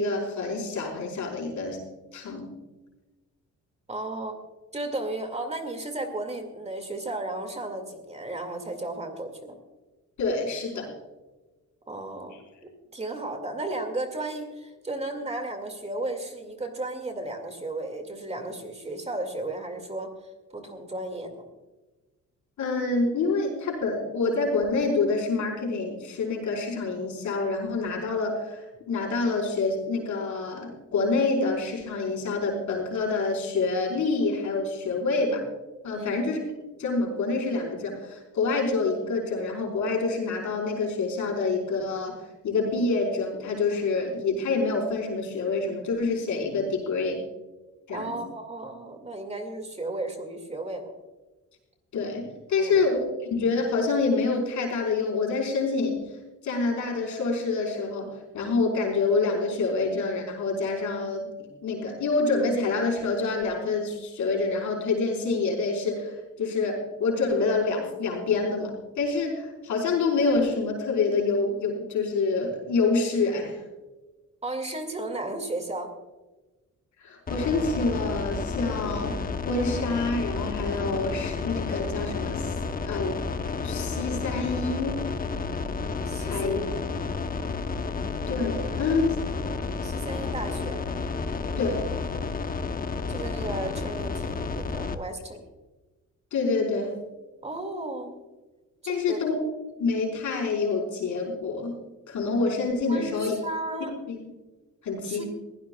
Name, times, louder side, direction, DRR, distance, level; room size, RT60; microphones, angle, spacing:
voice 1, 0.0-1.8 2.1-2.5 10.2-10.9 22.6-35.4 35.8-36.4 36.8-42.1 42.4-47.2 47.9-48.1 51.9-53.0 53.3-56.0 56.4-58.1 58.3-61.3 61.6-73.6 77.0-82.5 82.9-83.2 83.6-85.0 86.2-86.6 88.3-89.2 91.6-91.9 96.3-97.0 98.9-99.3 99.8-101.8 102.1-103.3 104.1-104.3 104.8-105.3, left 3 dB, 75° left, 0 dB, 4.9 m, -27 dB
voice 2, 3.9-4.4 4.7-9.6 11.9-12.4 12.9-20.1 20.5-21.5 35.9-36.2 47.9-50.9 52.6-52.8 74.4-75.9 86.1-86.6 89.8-90.9 93.1-95.4 97.4-98.1 98.8-99.2 102.9-103.9 105.0-105.3, right 2 dB, 20° right, 5 dB, 2.2 m, -34 dB
sound 1, 77.3-94.9, left 4 dB, 30° left, 0.9 m, -31 dB
22.0 x 16.5 x 2.3 m, 1.2 s
cardioid pair, 130°, 30 cm